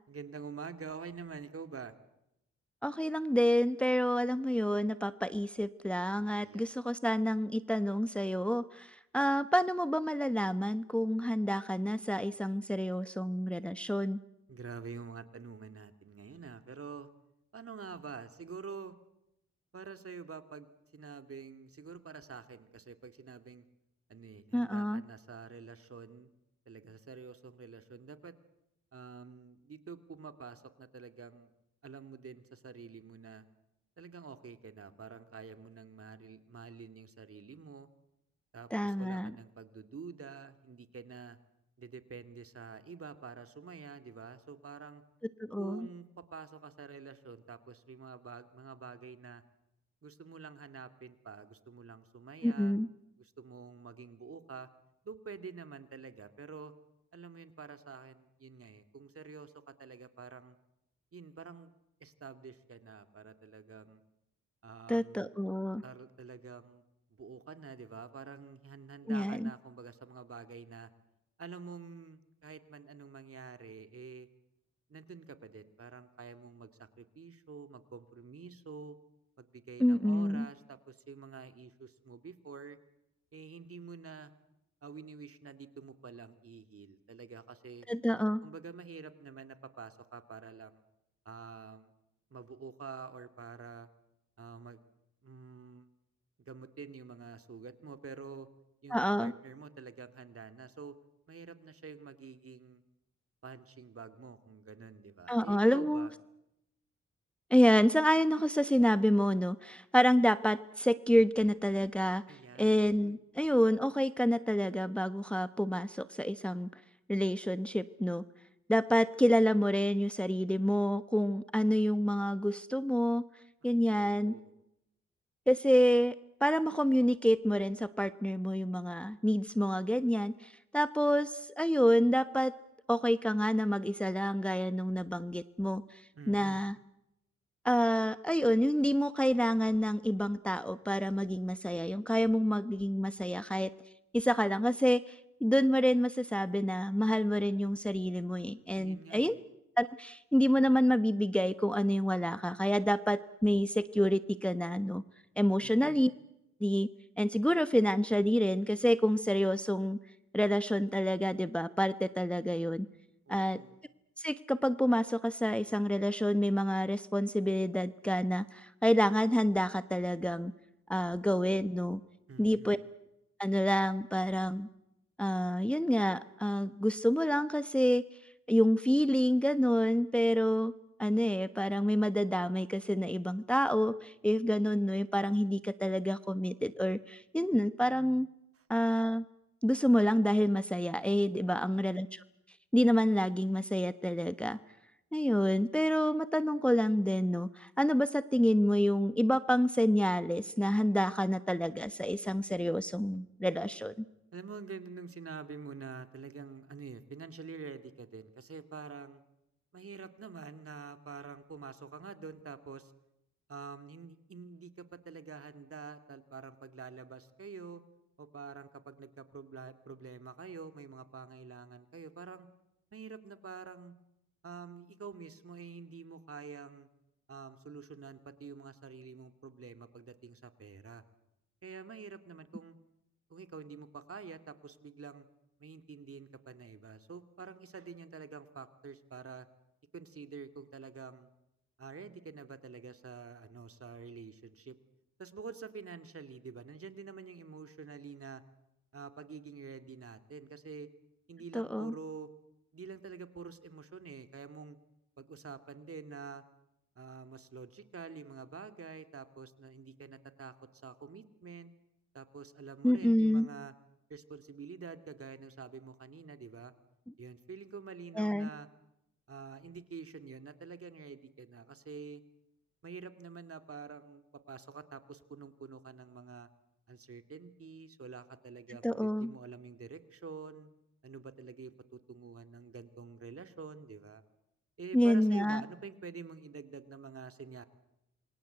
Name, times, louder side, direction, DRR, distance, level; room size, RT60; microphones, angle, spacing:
voice 1, 0.1-1.9 6.3-6.6 14.5-17.1 17.5-19.0 19.7-20.7 20.9-23.6 24.1-26.3 26.7-28.3 28.9-31.5 31.8-33.4 34.0-37.9 38.5-41.4 41.8-45.0 45.6-49.4 50.0-52.7 53.2-54.7 55.0-56.7 57.1-60.6 61.1-61.7 62.0-64.0 64.6-65.3 65.8-66.8 67.1-70.9 71.4-74.3 74.9-79.0 79.4-82.8 83.3-84.3 84.8-87.9 88.4-90.8 91.2-91.9 92.3-93.9 94.4-94.8 95.2-95.9 96.5-98.5 98.8-101.0 101.3-102.8 103.4-106.1 112.3-112.7 113.0-113.2 123.9-124.5 136.1-136.6 148.7-149.4 155.6-156.1 163.3-163.8 172.3-172.8 188.6-188.7 191.5-191.9 204.3-209.2 209.7-212.9 213.5-217.8 218.2-222.5 222.9-224.0 224.4-226.9 227.3-231.0 231.6-232.8 233.3-235.3 235.6-239.5 239.9-241.3 241.8-244.7 245.2-248.4 248.9-250.9 251.3-252.3 252.7-254.8 255.2-256.4 257.0-260.6 260.8-261.7 262.1-263.7 264.1-266.7 267.2-268.7 269.3-272.2 272.8-276.5 276.9-280.7 281.0-284.2 284.8-287.6, right 5 dB, 50° right, 11 dB, 2.4 m, -47 dB
voice 2, 2.8-14.2 24.5-25.0 38.7-39.3 45.4-45.9 52.4-52.9 64.9-65.8 69.1-69.5 79.8-80.5 87.9-88.4 98.9-99.3 105.3-106.1 107.5-112.2 112.6-116.7 117.1-118.2 118.7-123.2 123.6-124.3 125.5-126.1 126.4-132.5 132.9-136.0 136.3-136.8 137.6-143.7 144.1-149.3 149.8-155.0 155.4-156.1 156.6-156.9 157.2-160.0 160.3-162.9 163.3-163.6 164.2-170.5 170.9-172.0 172.4-172.8 173.4-174.7 175.2-178.0 178.5-180.7 181.0-188.3 188.7-189.2 189.6-192.2 192.7-194.6 195.1-203.9 251.5-251.9 262.8-263.5 268.2-268.5 278.8-279.3 284.9-285.6, equal, 5° left, 13 dB, 1.2 m, -28 dB
27.5 x 23.5 x 8.1 m, 0.83 s
cardioid pair, 55°, 29 cm